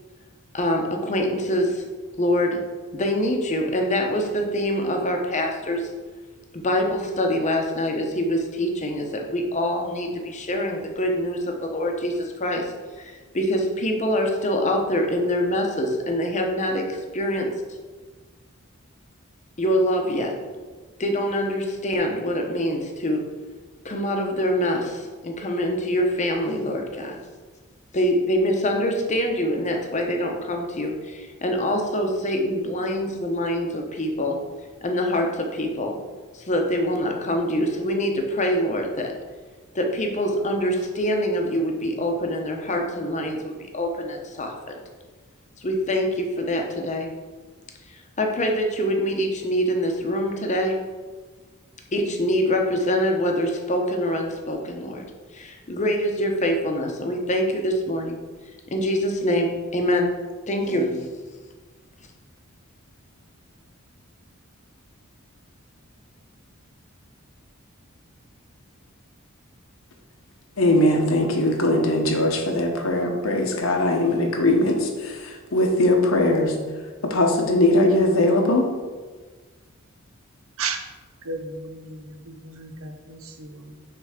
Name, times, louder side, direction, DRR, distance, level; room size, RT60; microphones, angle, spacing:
voice 1, 0.5-1.8 2.2-2.6 2.9-5.9 6.5-16.9 17.1-17.5 19.6-20.4 21.0-23.2 23.8-27.2 27.9-34.4 34.8-35.9 36.3-39.1 39.7-44.8 45.6-47.1 48.2-50.8 51.9-55.0 55.3-58.2 58.7-60.1 60.5-61.1, equal, 35° left, 2 dB, 0.8 m, -25 dB
voice 2, 70.6-76.5 77.0-78.7, left 1 dB, 70° left, 3 dB, 1.0 m, -20 dB
voice 3, 81.2-83.8, right 4 dB, 75° right, 5 dB, 0.7 m, -34 dB
6.6 x 3.4 x 5.0 m, 1.4 s
head